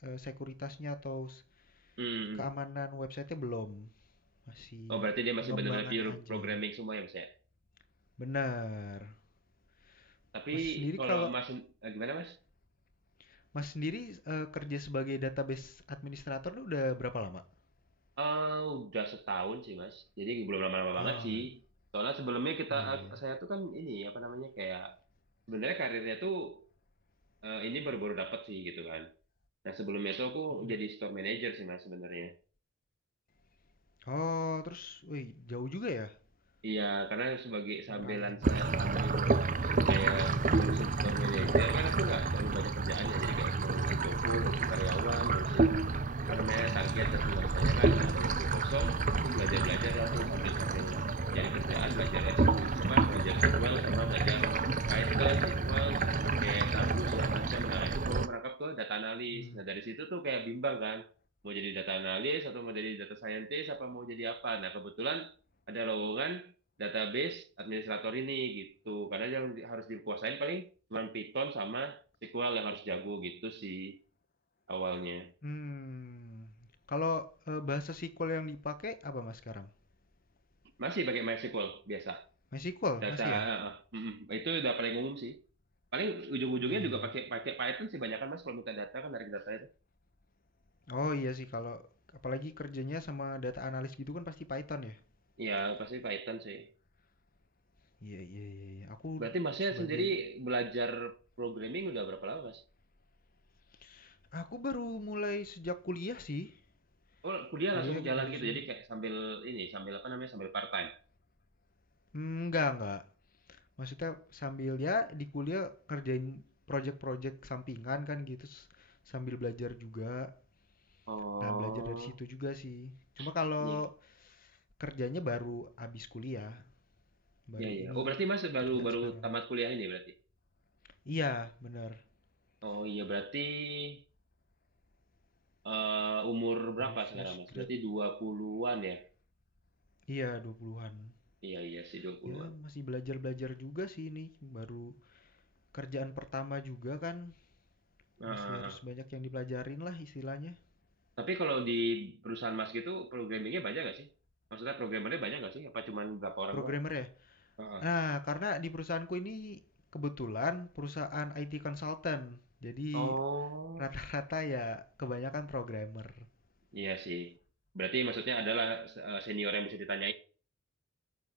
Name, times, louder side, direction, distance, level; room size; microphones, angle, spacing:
voice 1, 0.0-1.4 2.3-3.9 4.5-5.0 5.4-6.5 8.2-9.1 9.9-10.1 10.5-11.3 13.3-17.4 21.0-21.5 22.7-23.1 30.6-30.7 34.1-36.2 38.0-38.5 59.3-59.6 75.4-76.5 76.9-79.7 82.5-83.5 86.6-87.0 90.9-91.8 92.2-95.0 98.0-99.3 99.7-100.1 103.8-106.6 107.7-108.6 112.1-113.1 113.5-120.3 121.4-123.9 124.2-124.5 124.8-126.7 127.5-128.1 128.7-128.9 129.1-129.2 131.0-132.0 136.9-137.7 140.1-141.1 142.3-145.3 145.7-147.3 148.3-150.6 156.5-157.4 157.8-159.6 159.9-163.2 163.8-166.3, left 2 dB, 45° left, 1.2 m, -38 dB
voice 2, 2.0-2.5 4.9-7.3 10.3-12.4 18.2-21.6 21.9-25.0 25.5-26.6 27.4-29.1 29.6-32.3 36.6-39.5 39.9-45.8 46.3-51.0 51.3-54.6 54.9-61.1 61.4-65.3 65.7-66.5 66.8-74.0 74.7-75.3 80.8-82.2 83.0-85.4 85.9-89.7 95.4-96.7 99.2-102.6 107.2-111.0 121.1-122.2 123.2-123.3 123.6-123.8 127.6-130.1 132.6-134.0 135.6-139.0 141.4-142.5 148.2-148.8 151.2-154.1 154.5-156.7 157.6-157.9 162.9-163.8 166.7-167.4 167.7-170.1, right 3 dB, 55° right, 1.4 m, -36 dB
sound 1, 38.4-58.3, right 3 dB, 40° right, 0.7 m, -30 dB
11.0 x 7.0 x 8.1 m
head